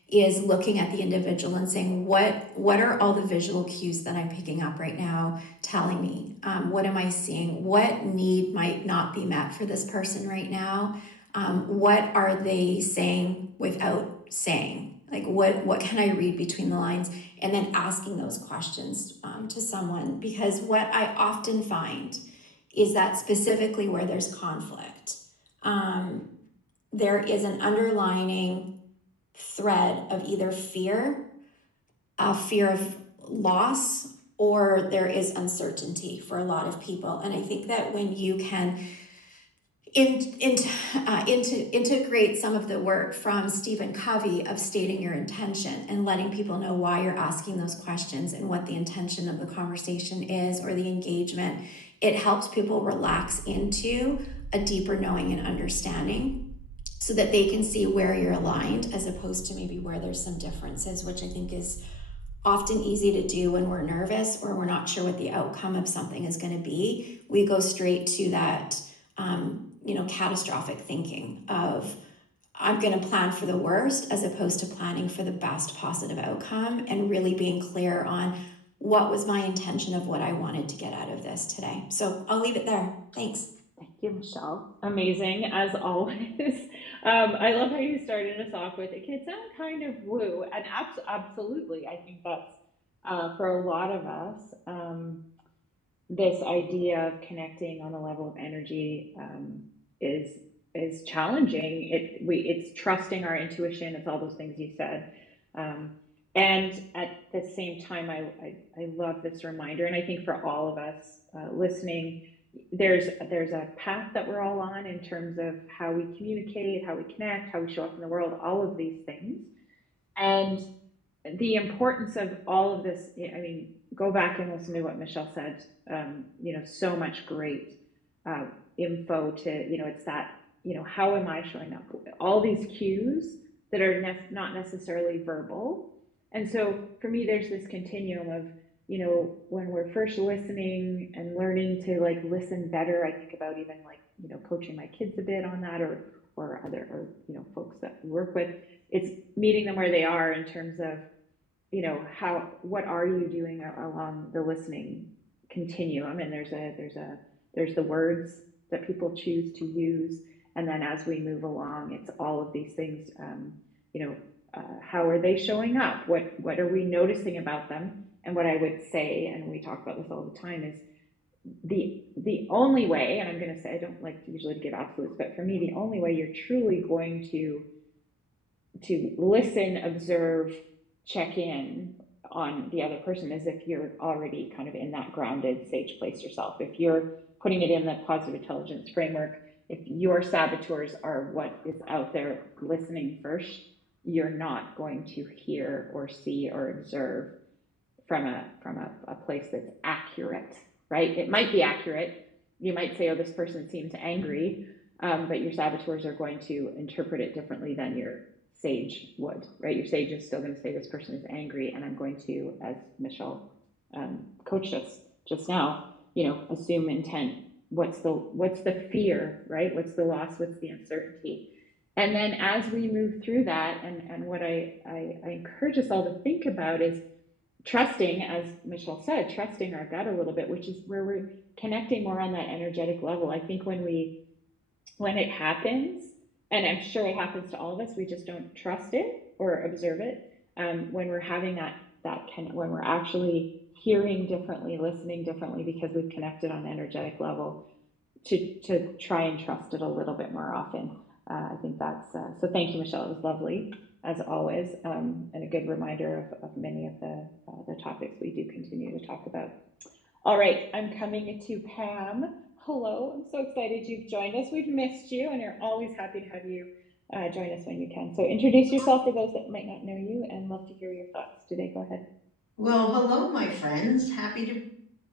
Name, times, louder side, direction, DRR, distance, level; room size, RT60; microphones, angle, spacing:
voice 1, 0.0-25.2 25.6-26.2 26.9-28.7 29.3-31.2 32.2-32.9 33.2-34.1 34.4-39.4 39.9-56.3 57.0-62.0 62.4-68.8 69.2-71.9 72.5-78.5 78.8-82.9 83.1-83.4, left 1 dB, 20° left, 3 dB, 1.2 m, -27 dB
sound 1, 53.1-64.0, right 4 dB, 90° right, 0.9 m, -40 dB
voice 2, 83.8-92.4 93.0-94.4 94.7-95.2 96.1-99.6 100.0-100.3 100.7-105.2 105.5-105.9 106.3-110.9 111.3-112.1 112.7-119.4 120.2-120.7 121.2-123.6 124.0-125.5 125.9-127.6 128.2-128.5 128.8-130.3 130.6-133.2 133.7-135.8 136.3-138.5 138.9-143.1 143.4-146.0 146.4-148.5 148.9-149.0 149.4-151.0 151.7-155.0 155.5-157.2 157.5-158.2 158.7-160.1 160.6-163.5 163.9-164.2 164.5-167.9 168.2-170.7 171.4-171.9 172.2-177.6 178.8-180.6 181.1-181.9 182.3-187.0 187.4-189.3 189.7-193.6 194.0-197.3 198.1-200.6 200.9-202.1 202.6-204.7 205.0-208.2 208.6-213.4 213.9-214.8 215.3-215.7 216.2-217.3 217.7-221.4 222.0-226.9 227.6-231.2 231.6-234.1 235.0-236.0 236.5-239.1 239.4-240.1 240.6-241.7 242.0-243.4 243.8-247.5 248.2-250.9 251.3-253.6 254.0-259.5 260.2-262.3 262.6-266.7 267.1-272.0, equal, 5° left, 2 dB, 0.7 m, -30 dB
voice 3, 272.6-274.5, left 2 dB, 90° left, -6 dB, 4.2 m, -26 dB
16.5 x 8.8 x 3.0 m, 0.63 s
wide cardioid pair, 175°, 35 cm